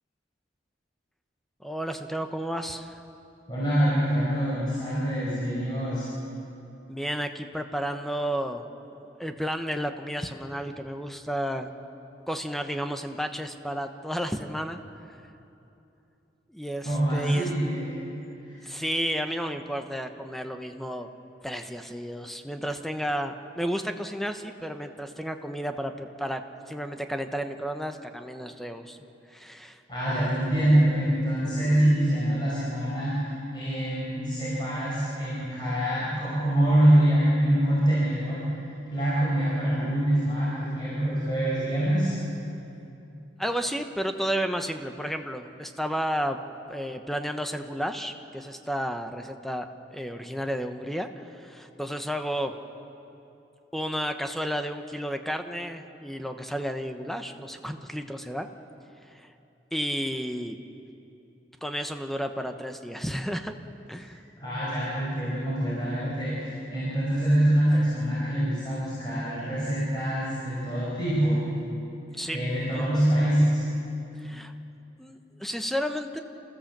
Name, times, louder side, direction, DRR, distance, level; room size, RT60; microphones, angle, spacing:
voice 1, 1.6-3.0 6.9-8.7 9.2-11.7 12.3-14.8 16.5-17.5 18.6-21.1 21.4-26.4 26.7-29.0 29.3-29.8 43.4-46.4 46.7-52.5 53.7-58.5 59.1-59.3 59.7-60.6 61.6-63.5 63.9-64.2 72.1-72.4 72.7-72.8 74.2-74.5 75.0-76.2, equal, ahead, 6 dB, 0.9 m, -32 dB
voice 2, 3.5-6.0 16.8-18.0 18.4-18.6 29.9-38.5 38.9-42.1 64.4-71.4 72.3-73.6, right 1 dB, 25° left, -8 dB, 5.3 m, -25 dB
30.0 x 14.5 x 7.4 m, 2.8 s
head